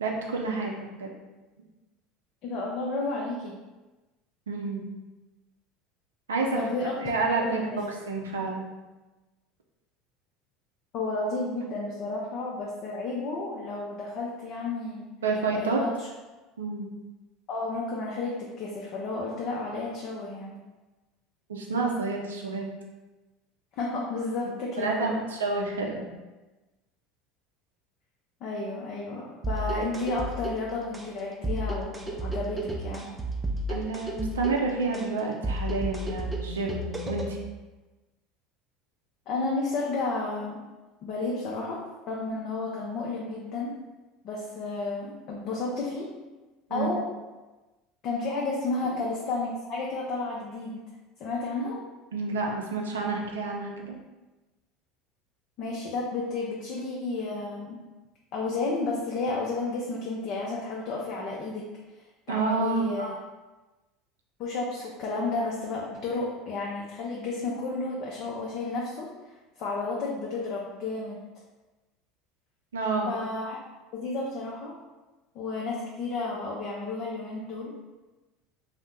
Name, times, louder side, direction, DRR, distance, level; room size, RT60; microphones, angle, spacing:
voice 1, 0.0-0.7 1.0-1.1 4.5-4.9 6.3-6.6 7.0-8.7 15.2-15.8 16.6-16.9 21.5-22.7 24.4-26.1 33.7-37.4 46.7-46.9 52.1-54.0 62.3-63.2 72.7-73.1, right 3 dB, 85° right, 0 dB, 0.4 m, -29 dB
voice 2, 2.4-3.6 6.5-7.1 7.4-7.8 10.9-15.1 15.5-16.1 17.5-20.6 23.8-25.2 28.4-33.1 39.3-40.6 41.0-43.8 44.2-46.1 46.7-47.1 48.0-50.8 51.2-51.8 55.6-57.8 58.3-61.7 62.3-63.1 64.4-69.1 69.6-71.2 73.1-73.6 73.9-74.7 75.3-77.7, left 3 dB, 55° left, -3 dB, 0.5 m, -32 dB
sound 1, 29.4-37.4, right 1 dB, 15° right, 0.4 m, -33 dB
2.7 x 2.1 x 3.5 m, 1.2 s
hypercardioid pair, 75°, 0 cm